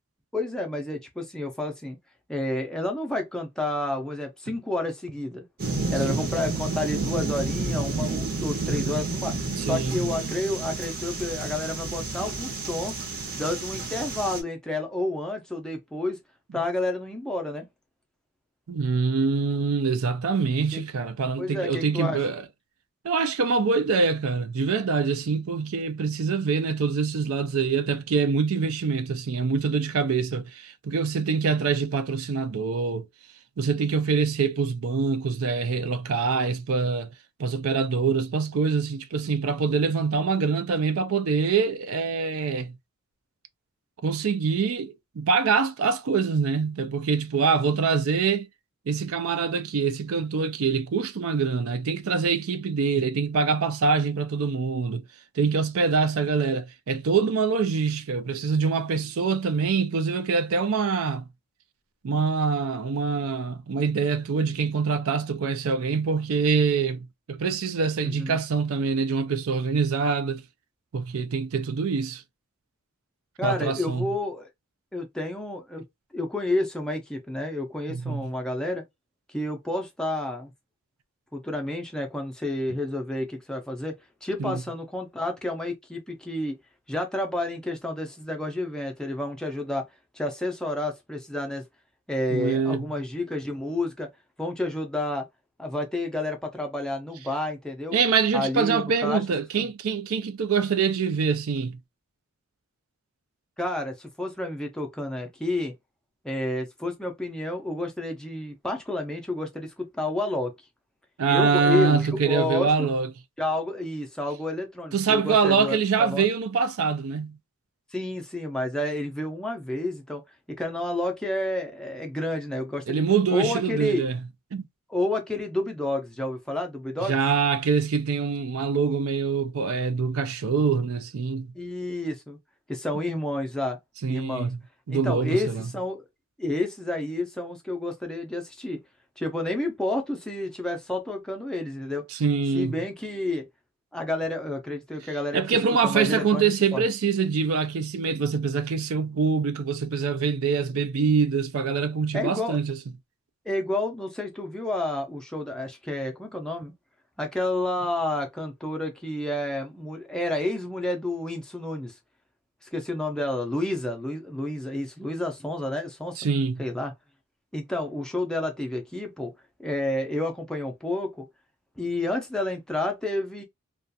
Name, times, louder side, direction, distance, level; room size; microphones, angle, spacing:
voice 1, 0.3-2.0 2.3-5.5 5.9-9.4 9.6-12.9 13.4-16.2 16.5-17.7 20.7-20.8 21.4-22.3 68.0-68.4 73.4-74.5 74.9-75.8 76.1-78.8 79.3-80.5 81.3-83.9 84.2-86.6 86.9-89.9 90.1-91.7 92.1-94.1 94.4-95.3 95.6-98.0 98.3-99.2 99.6-99.7 103.6-105.7 106.2-110.5 111.3-112.9 113.4-116.3 117.9-120.2 120.5-123.0 123.3-124.0 124.9-127.2 131.5-132.4 132.7-133.8 134.1-134.5 134.9-136.0 136.4-138.8 139.2-142.0 142.5-143.5 143.9-145.4 145.8-146.8 152.1-152.6 153.5-156.7 157.2-161.9 162.7-166.2 166.6-166.9 167.5-169.3 169.6-171.3 171.8-173.4, left 1 dB, 5° left, 0.5 m, -30 dB
sound 1, 5.6-14.4, right 3 dB, 40° right, 0.7 m, -30 dB
voice 2, 9.6-9.9 18.7-22.4 23.0-33.1 33.6-37.1 37.4-42.8 44.0-48.5 48.9-55.0 55.4-61.3 62.0-70.4 70.9-72.2 73.4-74.1 77.9-78.3 84.4-84.6 92.3-92.8 97.9-101.8 111.2-113.1 114.9-117.4 122.9-124.2 124.5-124.6 127.0-131.5 134.0-134.6 134.9-135.7 142.1-142.7 145.3-152.8 166.2-166.6, right 5 dB, 70° right, 0.4 m, -25 dB
2.4 x 2.3 x 2.6 m
head